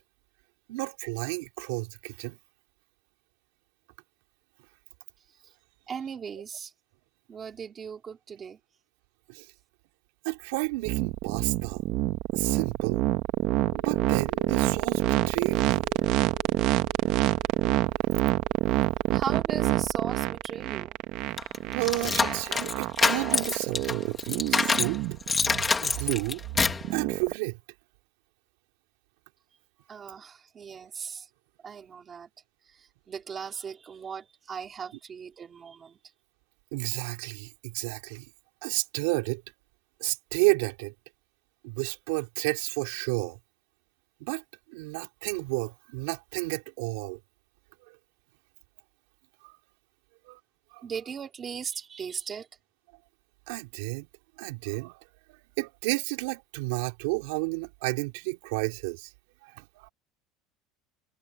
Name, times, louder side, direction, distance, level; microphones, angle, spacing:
voice 1, 0.7-2.4 9.3-9.5 10.2-11.8 12.3-13.0 13.8-15.9 21.6-25.0 25.8-26.4 26.9-27.6 36.7-38.3 38.6-39.4 40.0-40.9 41.6-43.4 44.2-44.4 44.7-47.2 49.4-49.5 50.3-50.4 50.7-50.8 53.5-54.1 54.4-55.0 55.6-59.1 59.4-59.9, right 25 dB, 80° right, 3.6 m, -31 dB
voice 2, 5.9-6.7 7.3-8.6 19.1-21.0 21.4-21.6 29.9-31.3 31.6-32.3 32.6-36.0 50.8-52.5, right 7 dB, 20° right, 2.6 m, -38 dB
sound 1, 10.9-27.4, right 17 dB, 55° right, 1.2 m, -27 dB
sound 2, 13.3-20.7, left 17 dB, 45° left, 6.1 m, -49 dB
sound 3, 21.4-25.0 25.3-26.9, left 4 dB, 15° left, 2.3 m, -26 dB
cardioid pair, 175°, 0 cm